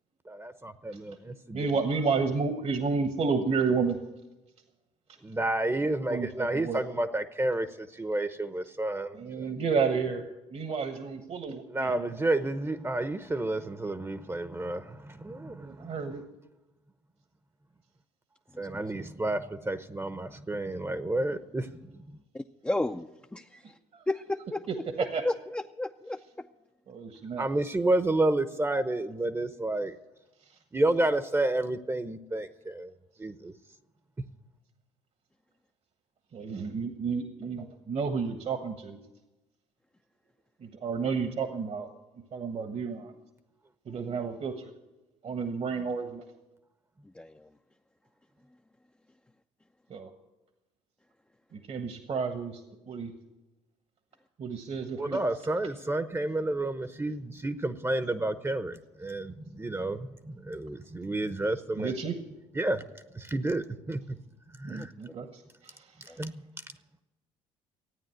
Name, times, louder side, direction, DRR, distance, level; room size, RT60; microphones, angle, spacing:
voice 1, 0.2-1.8 5.2-9.5 11.7-16.2 18.6-22.2 27.4-30.0 30.7-33.5 34.2-34.3 55.0-61.9 62.5-62.8 63.1-64.9 66.0-66.5, right 2 dB, 15° right, 12 dB, 0.9 m, -31 dB
voice 2, 0.9-4.0 6.1-6.8 9.1-10.2 10.5-12.1 15.5-16.2 23.9-24.0 25.0-25.2 26.9-27.5 30.4-30.6 36.3-39.0 40.6-41.9 42.3-43.1 43.8-44.7 45.2-46.2 49.9-50.1 51.5-53.1 54.4-55.2 61.8-62.2 64.6-66.2, right 5 dB, 45° right, 8 dB, 1.4 m, -31 dB
voice 3, 18.5-19.0 22.3-23.8 24.1-24.6 25.2-26.5 47.0-47.5 64.7-65.1 66.1-66.2, left 2 dB, 10° left, 3 dB, 0.6 m, -34 dB
14.5 x 9.3 x 9.2 m, 1.0 s
hypercardioid pair, 60°, 15 cm